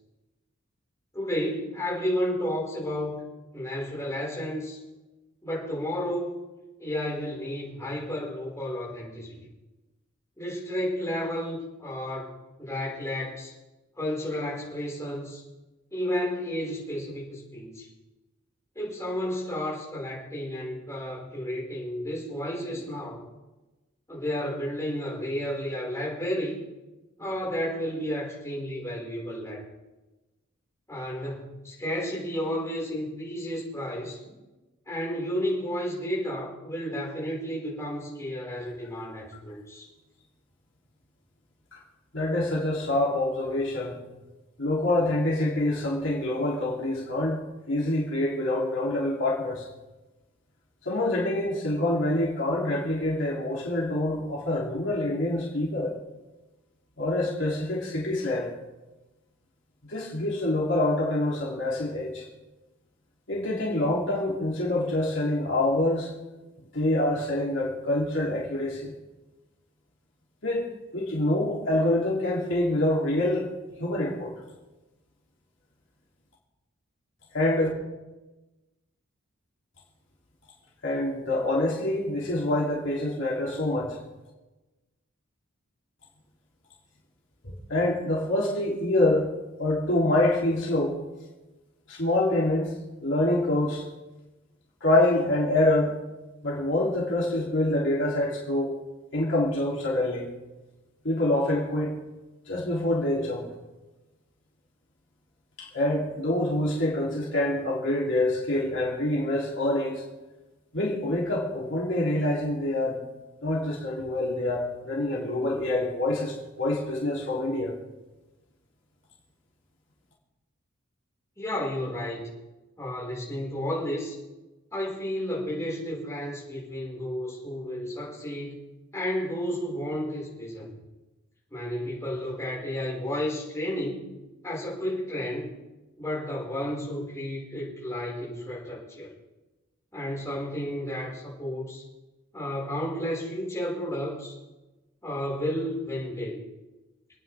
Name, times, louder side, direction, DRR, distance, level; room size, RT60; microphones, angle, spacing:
voice 1, 1.1-4.8 5.4-6.3 6.8-9.4 10.4-12.3 12.6-13.5 14.0-15.4 15.9-17.9 18.7-23.2 24.1-26.6 27.2-29.6 30.9-34.4 34.9-39.9 121.4-122.2 122.8-124.2 124.7-128.6 128.9-130.7 131.5-135.5 136.0-139.1 139.9-141.8 142.3-144.4 145.0-146.4, equal, 15° left, -7 dB, 5.1 m, -32 dB
voice 2, 42.1-44.0 44.6-47.4 47.7-49.6 50.8-55.9 57.0-58.5 59.8-62.2 63.3-66.1 66.7-68.9 70.4-70.7 70.9-73.5 73.8-74.3 77.3-77.7 80.8-84.0 87.4-89.3 89.6-91.0 91.9-92.7 93.0-93.8 94.8-95.9 96.4-98.8 99.1-100.3 101.0-101.9 102.5-103.5 105.6-110.0 110.7-113.0 113.4-117.7, left 1 dB, 60° left, -4 dB, 2.9 m, -26 dB
27.5 x 9.4 x 3.5 m, 1.1 s
head